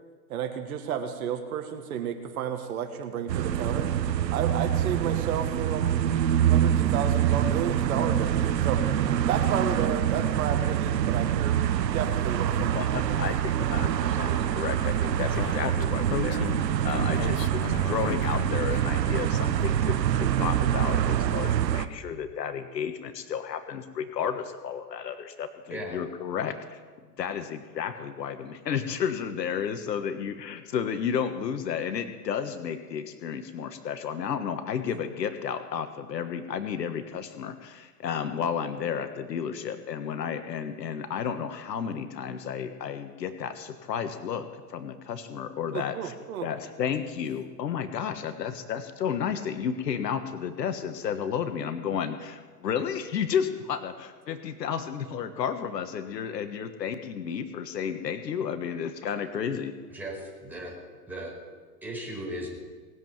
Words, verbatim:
and I could just have a salesperson say, make the final selection, bring it to the counter, I, I'd save myself, you know, hundreds of thousands of millions of dollars. So that's why we're there, that's my opinion, but I sure definitely look for that. I think one hundred percent is correct. I think that's exactly why we're there. Uh, I just throwing out there an idea of something to, to talk about as well as to make sure that that engagement still happens regardless of all of that other stuff. Yeah. You're correct. That is exactly why the managers are there, is so that you so that you don't lose that, and it does make the experience more special. I mean, I don't know. I give a gift out off of every. I meet every customer um, while I'm there at the dealership, and when I and and I don't know how many times I I get that surprised look from the customer, or that that thank you. Oh my gosh, that, that's that's so nice that you came out to the desk and said hello to me, and I'm going, really? You just bought a fifty thousand dollar car from us, and you're and you're thanking me for saying thank you? I mean, it's kind of crazy. Jeff, the the issue is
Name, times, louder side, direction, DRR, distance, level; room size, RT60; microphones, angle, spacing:
voice 1, 0.3-3.9 4.3-5.9 6.5-8.8 9.3-11.6 11.9-13.4 45.7-46.5, right 8 dB, 60° right, 6 dB, 1.8 m, -32 dB
sound 1, 3.3-21.9, right 10 dB, 85° right, 1.1 m, -25 dB
voice 2, 12.6-26.8 27.2-46.1 46.4-59.7, left 7 dB, 85° left, 8 dB, 1.5 m, -32 dB
Speech, 15.4-18.8, left 15 dB, 55° left, 0.5 m, -34 dB
voice 3, 59.9-60.7 61.1-61.3 61.8-62.5, right 1 dB, 5° right, -4 dB, 5.1 m, -36 dB
19.5 x 7.8 x 9.3 m, 1.5 s
hypercardioid pair, 135°, 49 cm